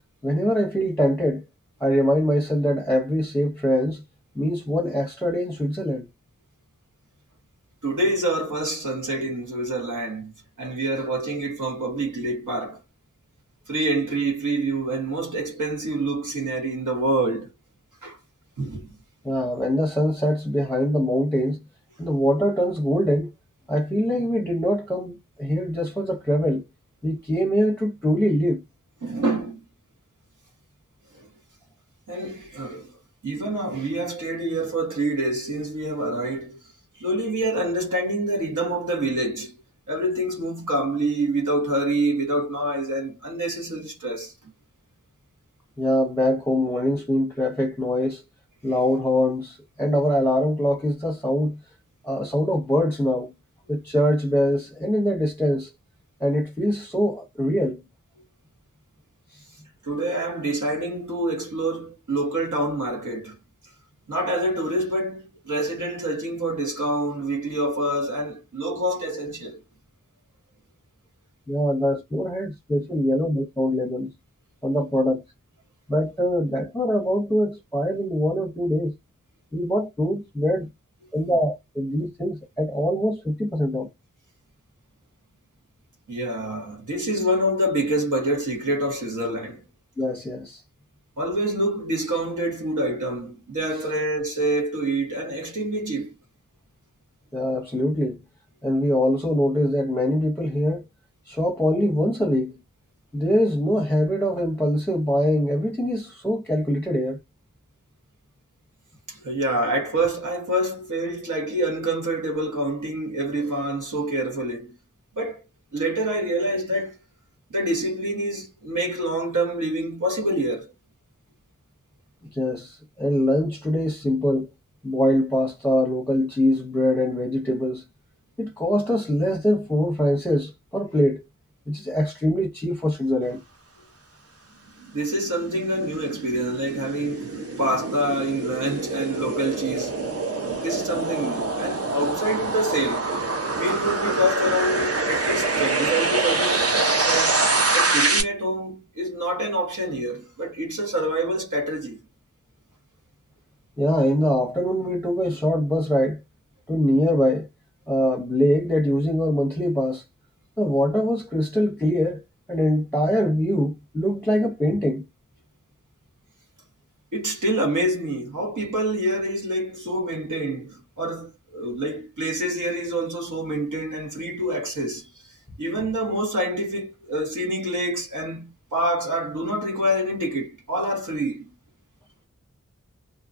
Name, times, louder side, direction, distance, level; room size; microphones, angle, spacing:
voice 1, 0.2-1.4 1.8-4.0 4.4-6.1 19.2-21.6 22.0-23.3 23.7-26.7 27.0-28.6 45.8-48.2 48.6-51.6 52.0-53.3 53.7-55.7 56.2-57.8 71.5-74.1 74.6-75.2 75.9-78.9 79.5-80.7 81.1-83.9 90.0-90.6 97.3-98.2 98.6-100.8 101.3-102.5 103.1-107.2 122.3-124.5 124.8-127.8 128.4-131.2 131.7-133.4 153.8-156.2 156.7-157.5 157.9-160.0 160.6-162.2 162.5-165.0, equal, 5° left, 0.8 m, -23 dB
voice 2, 7.8-10.3 10.6-12.8 13.7-17.5 18.0-18.2 18.6-18.9 29.0-29.6 31.1-31.3 32.1-33.0 33.2-36.6 36.9-39.5 39.9-44.3 59.8-63.4 64.1-69.6 86.1-89.6 91.2-96.1 109.1-114.7 115.1-115.4 115.7-117.0 117.5-120.7 134.9-137.3 137.6-140.0 140.6-143.1 143.6-146.6 147.0-147.4 147.7-152.0 167.1-181.5, right 1 dB, 80° right, 1.2 m, -26 dB
sound 1, 135.0-148.2, right 3 dB, 50° right, 0.8 m, -25 dB
2.7 x 2.3 x 2.6 m
wide cardioid pair, 50°, 30 cm